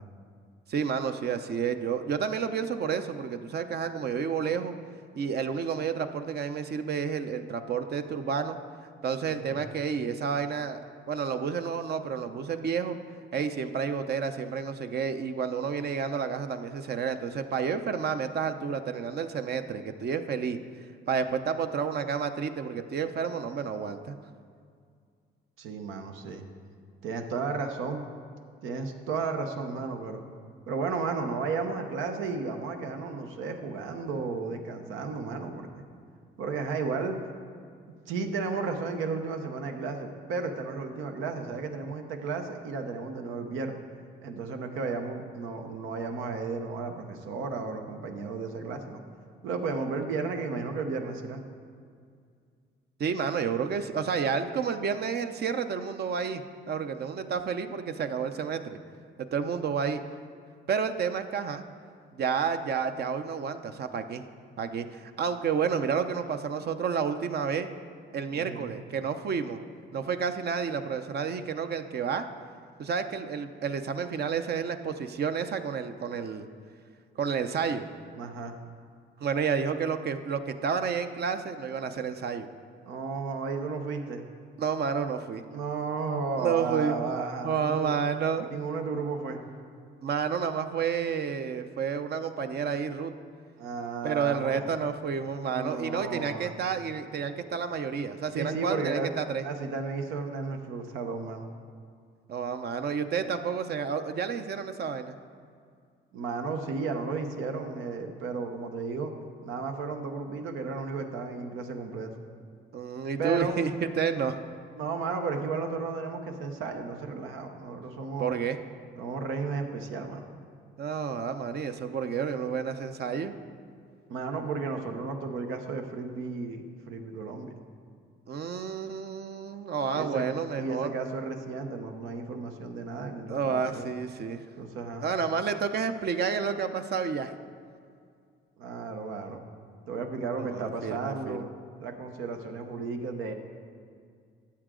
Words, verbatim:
Sí, mano, sí, así es. Yo, yo también lo pienso por eso, porque tú sabes que, ajá, como yo vivo lejos y el único medio de transporte que a mí me sirve es el, el transporte este urbano. Entonces, el tema es que ey, esa vaina, bueno, en los buses nuevos no, pero en los buses viejos, ey, siempre hay goteras, siempre hay no sé qué, y cuando uno viene llegando a la casa también se acelera. Entonces, para yo enfermarme a estas alturas, terminando el semestre, que estoy feliz, para después estar postrado en una cama triste porque estoy enfermo, no, me no aguanta. Sí, mano, sí. Tienes toda la razón. Tienes toda la razón, mano, pero, pero bueno, mano, no vayamos a clase y vamos a quedarnos, no sé, jugando o descansando, mano, porque, porque ajá, igual sí tenemos razón en que es la última semana de clase, pero esta no es la última clase, sabes que tenemos esta clase y la tenemos de nuevo el viernes. Entonces no es que vayamos, no, no vayamos a ir de nuevo a la profesora o a los compañeros de esa clase, no. Lo podemos ver el viernes, que imagino que el viernes será. Sí, mano, yo creo que sí. O sea, ya el- como el viernes es el cierre, todo el mundo va ahí. ¿No? Porque todo el mundo está feliz porque se acabó el semestre. Entonces, todo el mundo va ahí. Pero el tema es que, ajá, ya, ya, ya hoy no aguanta. O sea, ¿para qué? ¿Para qué? Aunque bueno, mira lo que nos pasó a nosotros la última vez, el miércoles, que no fuimos. No fue casi nadie. La profesora dijo que no, que el que va. Tú sabes que el, el- el examen final ese es la exposición esa con el, con el, con el ensayo. Ajá. Bueno, ella dijo que los que, los que estaban allá en clase no iban a hacer ensayo. Oh, ahí tú no fuiste. No, mano, no fui. No, No fui. va, No, ninguno, mano. ninguno de tu grupo fue. Mano, nada más fue, fue una compañera ahí, Ruth. Pero del resto no Ah, fuimos, mano. Y no, y tenían que no. estar, y tenían que estar la mayoría. O sea, si Sí, eran sí, cuatro, porque tenían que estar tres. así también hizo en nuestro salón, mano. No, mano. Y ustedes tampoco se. Ya les hicieron esa vaina. Mano, sí, ya no lo hicieron, eh, pero como te digo, nada más fueron dos grupitos que eran los únicos que estaban en clase completo. Mm, y tú, Pero, y ustedes no. no, mano, pero es que igual nosotros no tenemos que hacer ensayo, no se relajamos. Nosotros ¿Por somos, qué? somos régimen especial, mano. No, ah, man, ¿y eso por qué? Porque no pueden hacer ensayo. Mano, porque a nosotros nos tocó el caso de Frisbee, Frisbee Colombia. Mm, oh, Y ah, ese, bueno, y ese caso es mejor. reciente, no, no hay información de nada en el Oh, ah, documento. sí, sí. Entonces, Ah, ajá. nada más le toca explicar qué es lo que ha pasado y ya. Claro, claro. Te voy a explicar lo que está No, firme, firme. pasando, las consideraciones jurídicas de,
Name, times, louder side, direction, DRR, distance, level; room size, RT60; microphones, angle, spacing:
voice 1, 0.7-4.7 5.1-8.6 9.0-10.8 11.1-13.0 13.3-20.6 21.1-24.1 53.0-58.8 59.2-60.0 60.7-61.6 62.1-64.2 64.6-67.7 68.1-69.6 69.9-72.3 72.8-76.5 77.2-77.9 79.2-82.5 84.6-85.5 86.4-86.9 87.4-88.5 90.0-93.1 94.0-99.4 102.3-105.1 112.7-113.7 114.0-114.4 118.2-118.6 120.8-123.3 128.3-130.9 133.3-134.4 135.0-137.3 140.4-141.5, right 6 dB, 55° right, 8 dB, 0.7 m, -30 dB
voice 2, 9.2-9.7 25.6-26.4 27.0-28.0 28.6-30.2 30.7-35.8 36.4-37.1 38.1-43.8 44.2-49.0 49.4-51.4 68.3-68.7 78.1-78.6 82.9-84.2 85.5-88.0 88.4-89.4 93.6-94.7 95.5-96.5 98.3-99.1 99.4-101.5 106.1-109.1 109.4-112.1 113.2-113.6 114.7-118.3 119.0-120.2 124.1-127.5 129.9-130.3 130.6-133.9 134.6-135.1 138.6-139.4 139.9-141.4 141.8-143.3, right 4 dB, 90° right, 5 dB, 0.9 m, -33 dB
13.0 x 8.4 x 3.8 m, 2.2 s
cardioid pair, 90°, 20 cm